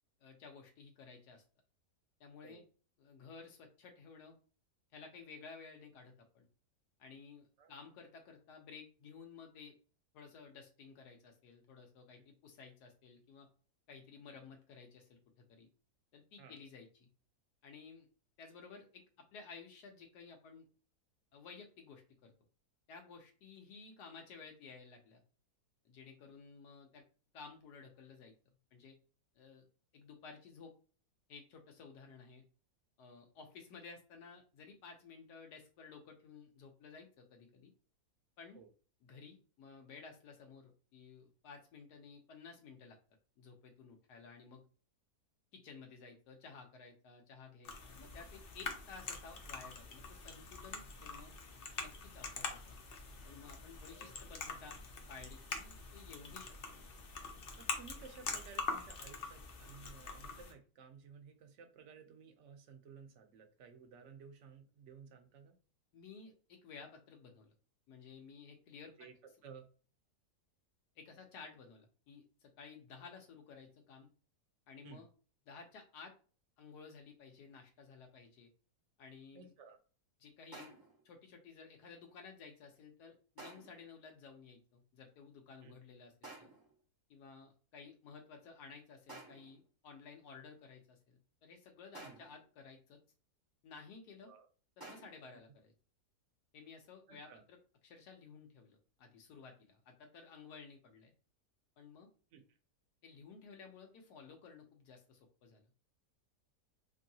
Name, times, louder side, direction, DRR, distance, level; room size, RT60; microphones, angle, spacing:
voice 1, 0.2-1.4 2.2-2.6 3.0-4.4 4.9-6.5 7.0-9.7 10.1-13.5 13.9-15.7 16.1-17.1 17.6-18.1 18.4-19.0 19.3-20.7 21.3-22.3 22.9-25.2 25.8-27.0 27.3-28.3 28.7-29.0 29.3-29.7 29.9-30.7 31.3-32.4 33.0-37.7 38.4-38.6 39.0-43.0 43.4-44.6 45.5-51.3 51.8-52.6 53.2-54.7 55.1-56.8 65.9-67.5 67.9-69.1 71.0-74.1 74.7-75.1 75.5-76.1 76.6-78.5 79.0-79.5 80.2-80.7 81.0-86.5 87.1-93.0 93.6-94.3 94.8-95.7 96.5-97.6 97.8-101.1 101.8-102.1 103.0-105.6, left 5 dB, 85° left, 3 dB, 1.2 m, -55 dB
sound 1, 47.6-60.5, left 4 dB, 70° left, 0.5 m, -45 dB
voice 2, 53.8-54.2 57.8-65.5 69.0-69.1 69.4-69.6 74.8-75.0 79.3-79.8 85.6-85.7 92.0-92.2 94.2-94.5 97.1-97.4 102.3-102.6, right 6 dB, 65° right, 5 dB, 0.7 m, -56 dB
sound 2, 80.5-81.0 83.4-83.9 86.2-86.7 89.1-89.6 91.9-92.5 94.8-95.3, right 2 dB, 35° right, 0.3 m, -53 dB
3.0 x 2.7 x 2.7 m, 0.39 s
omnidirectional pair, 1.7 m